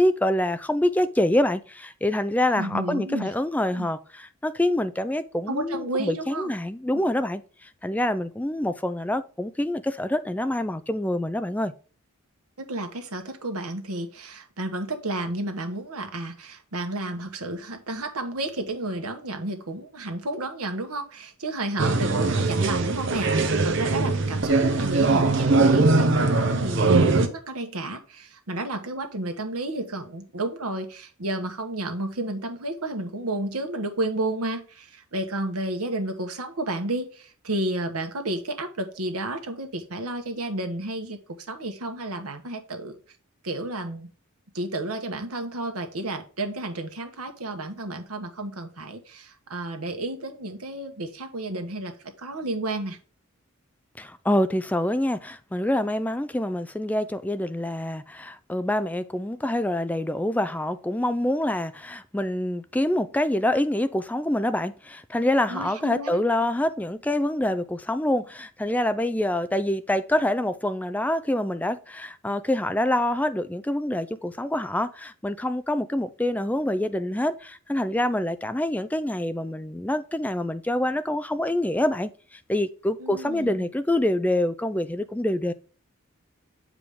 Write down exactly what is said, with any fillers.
biết, gọi là, không biết giá trị á bạn, thì thành ra là họ có Ừm, những cái phản ứng hời hợt, nó khiến mình cảm giác cũng Không có trân cũng quý, bị đúng chán hông? nản đúng rồi đó bạn, thành ra là mình cũng một phần nào đó cũng khiến là cái sở thích này nó mai một trong người mình đó bạn ơi. Tức là cái sở thích của bạn thì bạn vẫn thích làm nhưng mà bạn muốn là, à, bạn làm thật sự hết t hết tâm huyết thì cái người đón nhận thì cũng hạnh phúc đón nhận, đúng hông? Chứ hời hợt thì cũng hơi chạnh lòng, đúng hông nè? Thật ra đó là cái cảm xúc rất là dễ hiểu nha, bởi vì bạn không có gì vướng mắc ở đây cả, mà đó là cái quá trình về tâm lý thì còn đúng rồi, giờ mà không nhận mà khi mình tâm huyết quá thì mình cũng buồn chứ, mình được quyền buồn mà. Vậy còn về gia đình và cuộc sống của bạn đi, thì, ờ, bạn có bị cái áp lực gì đó trong cái việc phải lo cho gia đình hay cuộc sống gì không? Hay là bạn có thể tự, kiểu là, chỉ tự lo cho bản thân thôi và chỉ là trên cái hành trình khám phá cho bản thân bạn thôi mà không cần phải, ờ, để ý đến những cái việc khác của gia đình hay là phải có liên quan nè? Ừ, thiệt sự á nha, mình rất là may mắn khi mà mình sinh ra trong một gia đình là, ừ, ba mẹ cũng có thể gọi là đầy đủ và họ cũng mong muốn là mình kiếm một cái gì đó ý nghĩa với cuộc sống của mình á bạn. Thành ra là Ôi, họ có hay thể quá! tự lo hết những cái vấn đề về cuộc sống luôn. Thành ra là bây giờ tại vì tại có thể là một phần nào đó khi mà mình đã ờ, khi họ đã lo hết được những cái vấn đề trong cuộc sống của họ, mình không có một cái mục tiêu nào hướng về gia đình hết, nên thành ra mình lại cảm thấy những cái ngày mà mình nó cái ngày mà mình trôi qua nó cũng không có ý nghĩa á bạn. Tại vì, kiểu, cuộc sống gia đình Ừm. thì cứ cứ đều đều, công việc thì nó cũng đều đều.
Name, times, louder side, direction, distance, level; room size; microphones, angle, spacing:
voice 1, 0.0-11.7 54.0-85.5, left 1 dB, 5° left, 0.3 m, -26 dB
voice 2, 2.6-3.3 3.7-3.9 5.5-6.5 6.9-7.0 12.6-41.2 41.5-42.9 43.4-44.1 44.5-53.0 65.5-66.2 83.0-83.7, right 2 dB, 90° right, 1.3 m, -31 dB
sound 1, 21.8-27.3, right 3 dB, 55° right, 0.9 m, -21 dB
7.0 x 4.9 x 3.6 m
head